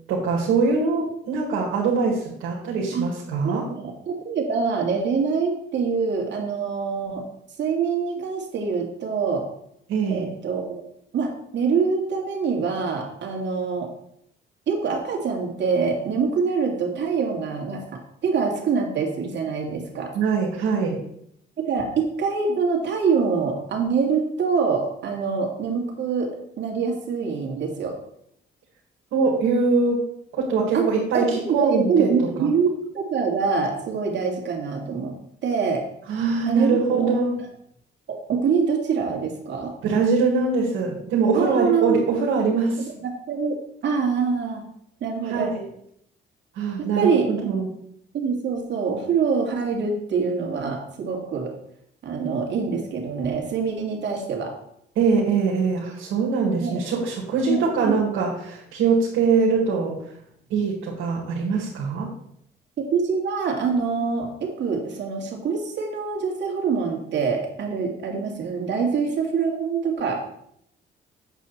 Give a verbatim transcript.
とか、そういうの、なんかアドバイスってあったりしますか？例えば、寝れないっていう、あの、睡眠に関して言うと、えっええ、と、まあ、寝るためには、あの、よく赤ちゃんって眠くなると体温が、があ手が熱くなったりするじゃないですか。はい、はい。だから一回その体温を上げると、あの、眠くなりやすいんですよ。ということは結構いっあ、ぱい着込んででもでとか。入浴とかがすごい大事かなと思って、ああ、あ、寝なるほるお、ど。お、お国どちらですか？ブラジルなんです。でもおあ風呂あり、おり、お風呂あります。あ、ああ、なるほど。はい。ああ、やっなるほぱり、ど。うん、そうそう、お風呂入るっていうのはすごくあのいいんですけどね、睡眠に対しては。ええ、ええ、ええ、あ、そうなんですね。ね、食、食事とかなんか気をつけるといいとかありますか？食事は、あの、よく、その植物性の女性ホルモンってある、ありますよね。大豆イソフラボンとか、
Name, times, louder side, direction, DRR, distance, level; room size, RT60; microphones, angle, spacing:
voice 1, 0.1-3.6 9.9-10.3 20.1-21.0 29.1-30.0 30.3-32.1 32.4-32.5 36.1-37.4 39.8-42.8 45.3-45.6 46.6-47.7 55.0-60.0 60.5-62.1, right 4 dB, 90° right, -5 dB, 2.1 m, -23 dB
voice 2, 3.4-7.2 7.6-9.5 10.1-10.9 11.1-13.9 14.7-20.1 21.6-26.3 26.6-28.0 30.7-30.9 31.1-35.2 35.4-35.9 36.5-37.1 38.1-39.7 41.3-42.1 42.3-42.4 42.8-43.6 43.8-44.6 45.0-45.5 46.8-47.5 48.1-51.5 52.0-54.5 56.6-56.8 57.5-58.0 62.8-70.2, right 5 dB, 65° right, 1 dB, 2.5 m, -25 dB
8.1 x 7.4 x 4.1 m, 0.72 s
cardioid pair, 90°, 20 cm